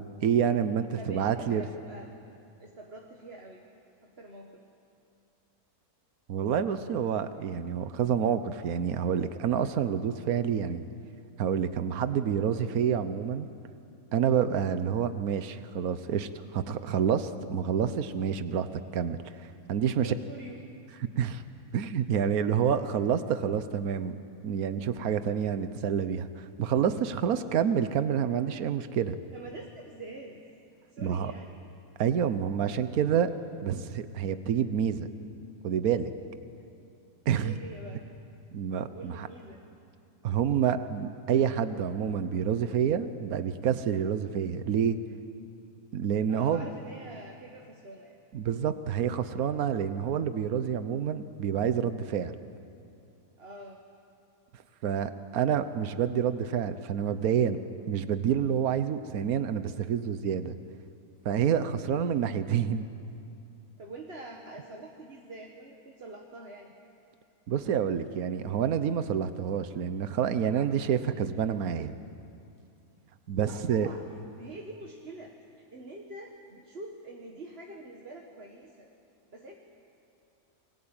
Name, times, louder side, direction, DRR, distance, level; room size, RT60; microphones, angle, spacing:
voice 1, 0.2-1.6 6.3-10.8 11.4-13.5 14.1-20.1 21.2-21.4 21.7-24.1 24.4-29.2 31.0-31.3 32.0-33.3 33.6-35.1 35.6-36.1 37.3-37.5 38.5-39.3 40.2-45.0 45.9-46.7 48.3-52.4 54.8-57.6 57.9-60.6 61.2-62.8 67.5-71.9 73.3-73.9, right 8 dB, 75° right, 11 dB, 1.4 m, -28 dB
voice 2, 1.0-2.1 2.6-3.6 4.0-4.6 19.9-20.7 29.3-30.4 30.9-31.7 37.4-38.1 38.9-39.6 46.3-48.2 53.4-53.8 63.8-66.8 73.3-75.3 75.7-78.9 79.3-79.5, right 2 dB, 40° right, 0 dB, 1.9 m, -45 dB
30.0 x 21.0 x 8.9 m, 2.5 s
omnidirectional pair, 1.6 m